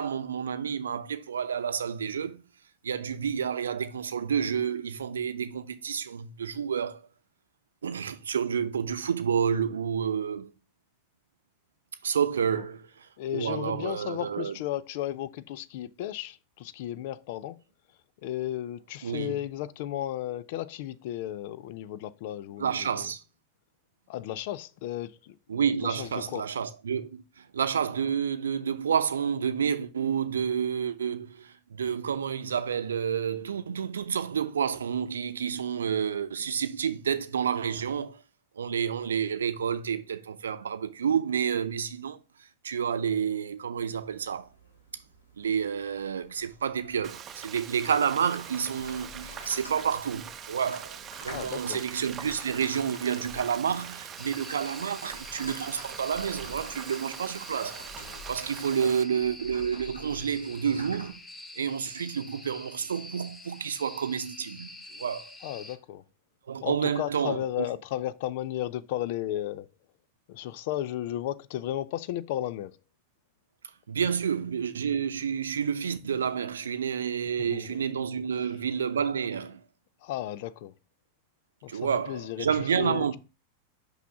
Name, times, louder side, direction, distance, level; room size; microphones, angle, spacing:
voice 1, 0.0-2.4 2.8-7.1 7.8-10.5 12.0-14.5 19.0-19.4 22.6-23.2 25.5-38.2 38.6-44.5 45.4-57.8 58.3-61.2 61.6-65.3 66.5-67.7 73.9-79.6 81.7-83.2, right 7 dB, 70° right, 0.7 m, -29 dB
voice 2, 13.2-17.6 18.2-23.1 24.1-25.4 25.8-26.4 51.3-51.8 58.8-58.9 65.4-66.0 66.6-69.7 70.3-72.8 77.4-77.8 80.0-80.7 81.6-83.1, left 12 dB, 50° left, 0.4 m, -34 dB
sound 1, 43.7-61.1, equal, 85° left, 2.3 m, -49 dB
Frying (food), 47.0-59.0, right 8 dB, 25° right, 0.6 m, -43 dB
sound 2, 54.2-65.8, left 2 dB, 15° left, 0.8 m, -47 dB
5.8 x 5.7 x 3.6 m
figure-of-eight pair, 90°, 0 cm